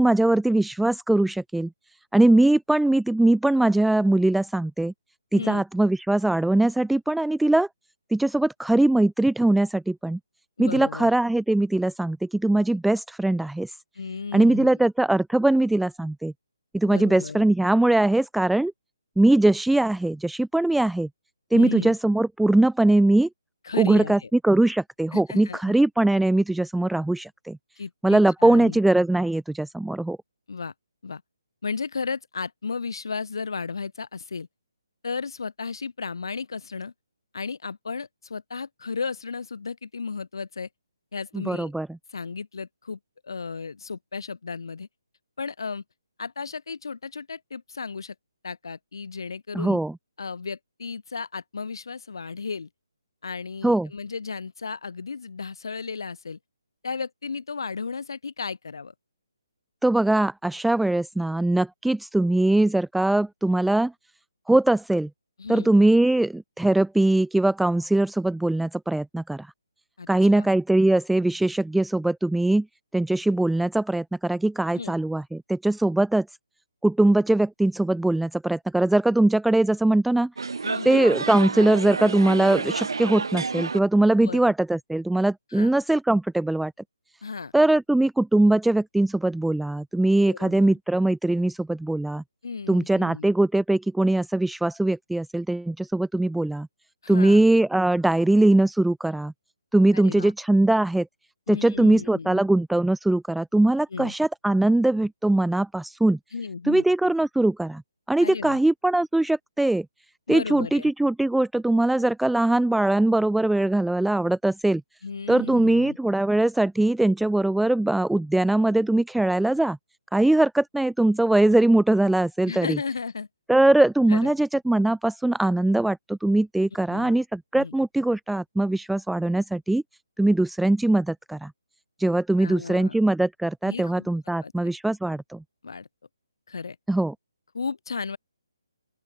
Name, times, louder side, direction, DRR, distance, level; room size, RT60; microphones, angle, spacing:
voice 1, 0.0-1.7 2.1-4.9 5.3-7.7 8.1-10.2 10.6-13.7 14.3-16.3 16.7-18.7 19.2-21.1 21.5-23.3 23.8-27.6 28.0-30.2 41.5-41.9 49.5-49.9 53.6-53.9 59.8-63.9 64.5-65.1 65.5-69.5 70.1-72.7 72.9-76.3 76.8-80.6 80.8-86.7 87.5-92.2 92.7-96.7 97.1-99.3 99.7-101.1 101.5-106.2 106.7-107.8 108.1-109.9 110.3-114.8 115.3-119.8 120.1-122.8 123.5-129.8 130.2-131.5 132.0-135.4 136.9-137.1, right 2 dB, ahead, 0.4 m, -21 dB
voice 2, 10.6-11.1 13.9-14.8 16.9-17.4 21.5-21.9 23.6-24.3 25.1-25.6 27.8-28.8 30.5-30.7 31.0-31.2 31.6-34.5 35.0-36.9 37.3-40.7 41.1-41.7 42.1-44.9 45.4-45.8 46.2-48.1 48.4-49.8 50.2-52.7 53.2-56.4 56.8-58.9 65.4-65.7 70.0-70.5 74.7-74.9 80.6-81.1 84.2-84.5 85.5-85.7 87.2-87.5 90.3-90.7 92.4-93.3 97.0-97.5 99.9-100.3 101.5-102.4 103.9-104.1 106.3-106.8 108.2-108.6 110.3-110.9 115.0-116.0 122.5-123.3 124.1-124.3 126.9-127.2 127.5-127.7 132.4-133.0 133.7-134.1 134.4-134.5 135.6-135.9 136.5-136.8 137.5-138.2, left 5 dB, 70° left, 4.5 m, -34 dB
sound 1, 80.4-83.8, right 4 dB, 80° right, 1.2 m, -29 dB
open air
hypercardioid pair, 160°, 2 cm